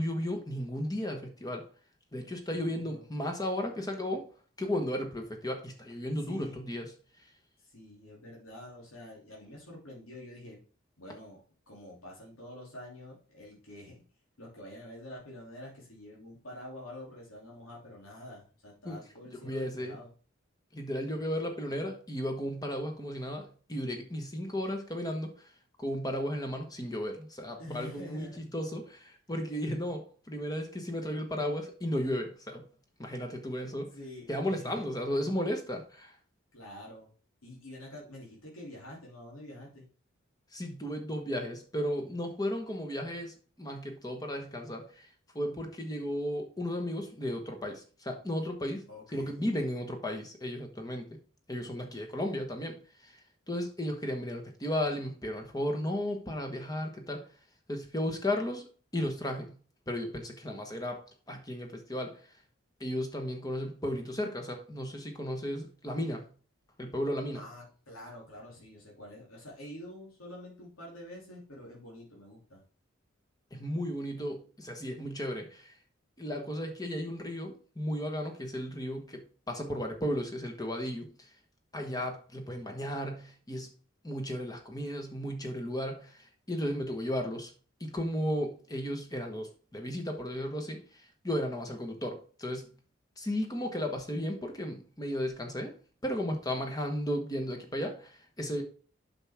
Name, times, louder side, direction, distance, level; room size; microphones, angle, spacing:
voice 1, 0.0-1.7 2.1-4.3 4.6-6.9 18.8-19.0 19.4-20.0 20.7-25.5 25.8-28.3 28.5-32.7 33.0-33.9 34.3-36.1 40.5-45.1 45.3-48.8 49.1-51.1 51.5-53.2 53.5-57.3 57.7-58.7 58.9-59.5 59.9-62.2 62.8-66.3 66.8-67.4 73.5-75.7 76.2-81.3 81.7-83.7 84.0-87.5 87.8-92.7 93.2-95.8 96.0-98.6, equal, 20° left, 1.2 m, -34 dB
voice 2, 2.5-3.1 6.2-6.6 7.6-10.6 11.0-14.0 14.4-20.1 27.6-28.4 33.9-34.8 36.5-37.1 37.4-39.9 48.9-49.4 67.3-72.6 81.7-82.0, left 1 dB, 90° left, 2.9 m, -47 dB
7.9 x 5.9 x 3.5 m
head